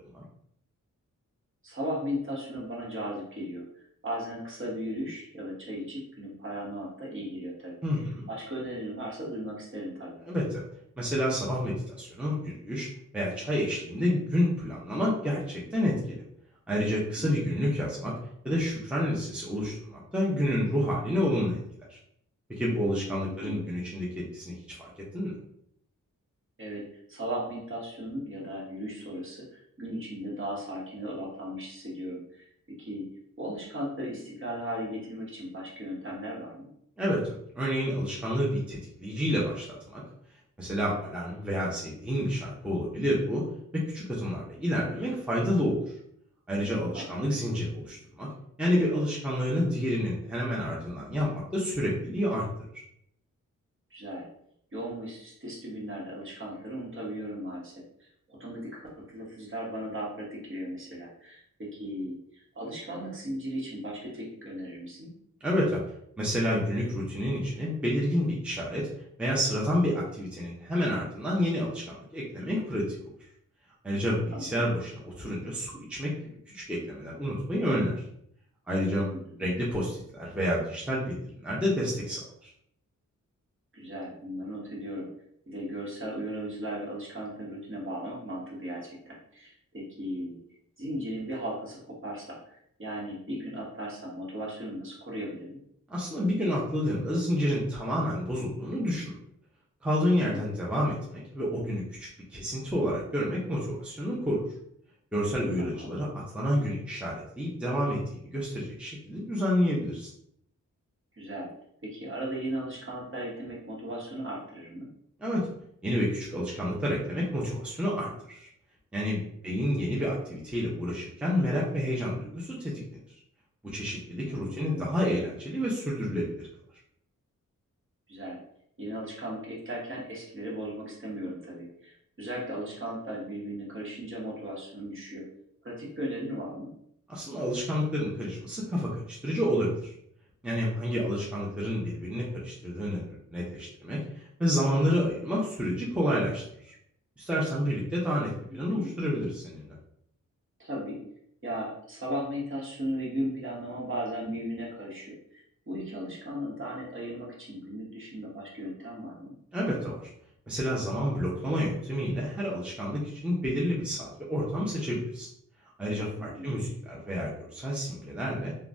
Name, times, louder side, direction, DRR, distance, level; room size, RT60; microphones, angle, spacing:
voice 1, 1.6-7.7 8.3-10.2 17.2-17.5 23.1-23.6 26.6-26.8 27.1-32.5 32.8-33.0 33.4-36.7 44.7-44.9 46.9-47.3 53.9-54.3 54.7-65.1 74.3-74.7 79.1-79.5 83.7-85.1 85.5-90.4 90.8-95.6 100.2-100.5 105.6-105.9 111.2-111.5 111.8-114.9 119.4-119.8 124.3-124.9 128.1-128.4 128.8-135.2 135.6-136.7 148.5-148.9 150.6-151.0 151.4-159.3 166.2-166.6, equal, 40° right, -5 dB, 1.2 m, -37 dB
voice 2, 7.8-8.3 10.3-10.6 11.0-12.9 13.1-16.2 16.7-18.1 18.4-21.6 21.9-22.0 22.6-24.9 25.1-25.3 37.0-40.0 40.6-43.4 43.9-45.7 46.5-48.3 48.6-52.4 65.4-65.8 66.2-68.8 69.2-73.0 73.8-76.1 76.5-78.0 78.7-79.0 79.4-82.5 95.9-99.1 99.8-104.4 105.1-110.1 115.2-115.4 115.8-118.5 118.9-122.8 123.6-126.3 137.1-139.9 140.4-143.0 143.3-146.7 147.2-149.8 159.5-160.0 160.5-165.3 165.8-168.5, equal, 5° right, -6 dB, 0.6 m, -29 dB
3.0 x 2.2 x 2.6 m, 0.71 s
wide cardioid pair, 95°, 32 cm